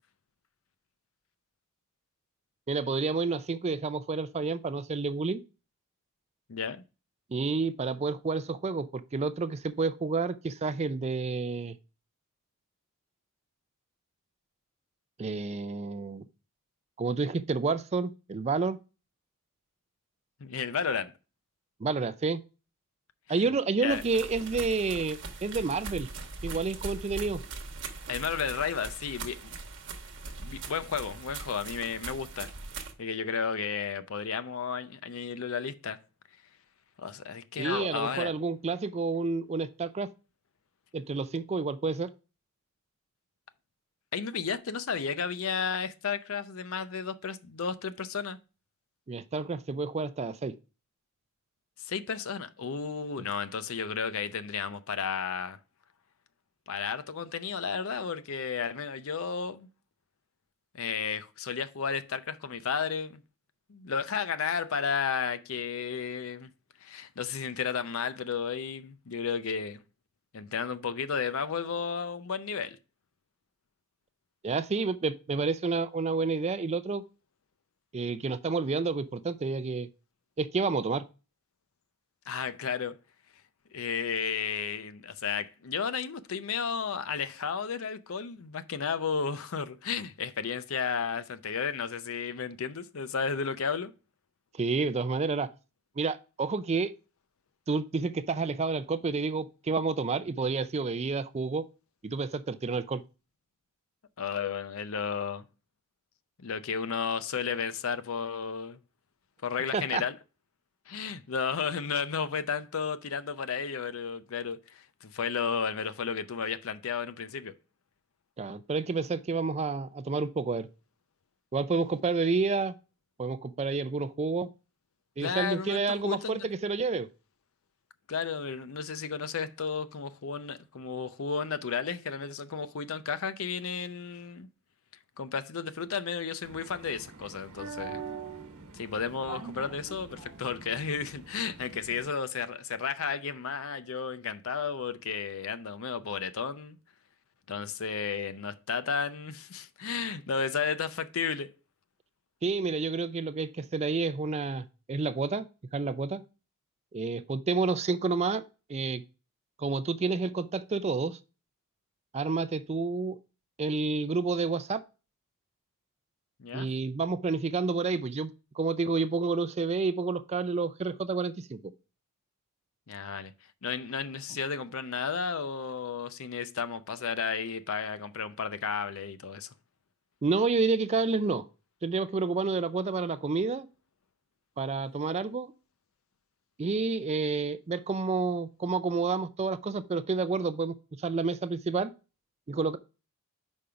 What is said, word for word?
Mira, podríamos irnos a cinco y dejamos fuera al Fabián para no hacerle bullying Ya. y para poder jugar esos juegos, porque el otro que se puede jugar quizás el de... eh, como tú dijiste, el Warzone, el Valor, El Valorant. Valorant, ¿sí? Hay uno, hay uno Ya. que es de, es de Marvel, igual es como entretenido. El Marvel Rivals, sí. bi- bi- Buen juego, buen juego. A mí me, me gusta. Y que yo creo que podríamos añ- añadirlo a la lista. O sea, es que Sí, a lo mejor ahora. algún clásico, un, un StarCraft entre los cinco, igual puede ser. Ahí me pillaste, no sabía que había StarCraft de más de dos, pers- dos tres personas. En StarCraft se puede jugar hasta seis. Seis personas. Uh, no, entonces yo creo que ahí tendríamos para, para harto contenido, la verdad, porque al menos yo eh, solía jugar StarCraft con mi padre. Lo dejaba ganar para que no se sintiera tan mal, pero ahí yo creo que entrenando un poquito de más vuelvo a un buen nivel. Ya, sí, me, me- me parece una, una buena idea. Y lo otro, eh, que nos estamos olvidando, algo importante, ya que es que vamos a tomar. Ah, claro. Eh, o sea, yo ahora mismo estoy medio alejado del alcohol, más que nada por experiencias anteriores, no sé si me entiendes, ¿sabes de lo que hablo? Sí, de todas maneras. Ahora, mira, ojo que tú dices que estás alejado del alcohol, pero te digo qué vamos a tomar y podría haber sido bebida, jugo, y tú pensaste al tirón alcohol. Ah, bueno, es lo, lo que uno suele pensar por, por regla general. No, no, no fue tanto tirando para ello, pero claro, fue lo, al menos fue lo que tú me habías planteado en un principio. Claro, pero hay que pensar que vamos a, a tomar un poco, a ver. Igual podemos comprar bebida, podemos comprar ahí algunos jugos. Y si alguien Claro, no quiere estos algo más juguitos. fuerte, que se lo lleve. Claro, no sé si conoces estos como jugos, na- como jugos naturales, que realmente son como juguitos en caja que vienen con pedacitos de fruta, al menos yo soy muy fan de esas cosas, entonces, si podemos comprar de eso, perfecto, porque aunque si eso se, ra- se raja a alguien más, yo encantado porque anda un medio pobretón, entonces no está tan, no me sale tan factible. Sí, mira, yo creo que lo que hay que hacer ahí es una, es la cuota, fijar la cuota. Eh, juntémonos cinco nomás. Eh, como tú tienes el contacto de todos, ármate tú el grupo de WhatsApp ¿Ya? y vamos planificando por ahí. Pues yo, como te digo, yo pongo el U S B y pongo los cables, los G R J cuarenta y cinco. Ya, vale. ¿No hay, no hay necesidad de comprar nada o si necesitamos pasar ahí para comprar un par de cables y todo eso? No, yo diría que cables no. Tendríamos que preocuparnos de la cuota para la comida, para tomar algo y eh, ver cómo, cómo acomodamos todas las cosas, pero estoy de acuerdo, podemos usar la mesa principal y colocar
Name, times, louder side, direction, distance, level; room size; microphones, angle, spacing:
voice 1, 2.7-5.4 7.3-11.8 15.2-16.2 17.0-18.8 21.8-22.4 23.3-26.1 26.4-27.4 37.6-40.1 40.9-42.1 49.1-50.5 74.4-77.0 77.9-79.9 80.4-81.0 94.5-95.5 96.0-96.9 97.7-101.7 102.0-103.0 109.7-110.0 118.4-120.7 121.5-122.7 123.2-124.5 125.2-127.1 152.4-155.5 155.7-156.2 156.9-158.4 158.7-159.0 159.6-161.2 162.1-163.2 163.6-164.8 166.5-171.7 180.2-181.5 181.8-183.7 184.6-185.5 186.6-191.9 192.5-192.8, right 4 dB, 30° right, 0.4 m, -29 dB
voice 2, 6.5-6.8 20.4-21.1 23.3-23.5 23.8-24.0 28.1-29.5 30.4-32.5 33.0-36.0 37.0-38.3 44.1-48.4 51.8-55.6 56.7-59.7 60.7-63.2 63.7-66.5 66.8-69.8 70.3-72.8 82.3-82.9 83.7-93.9 104.2-105.5 106.4-108.8 109.4-110.2 110.9-117.5 125.2-126.5 128.1-134.5 135.2-138.0 138.7-146.8 147.5-151.5 166.4-166.7 172.9-173.3 173.6-179.5, left 6 dB, 70° left, 0.6 m, -33 dB
sound 1, 23.9-32.9, right 3 dB, 55° right, 1.1 m, -41 dB
U Bahn announcer Weinmeisterstrasse Berlin, 136.4-142.1, right 6 dB, 80° right, 1.0 m, -44 dB
5.3 x 5.0 x 5.6 m
head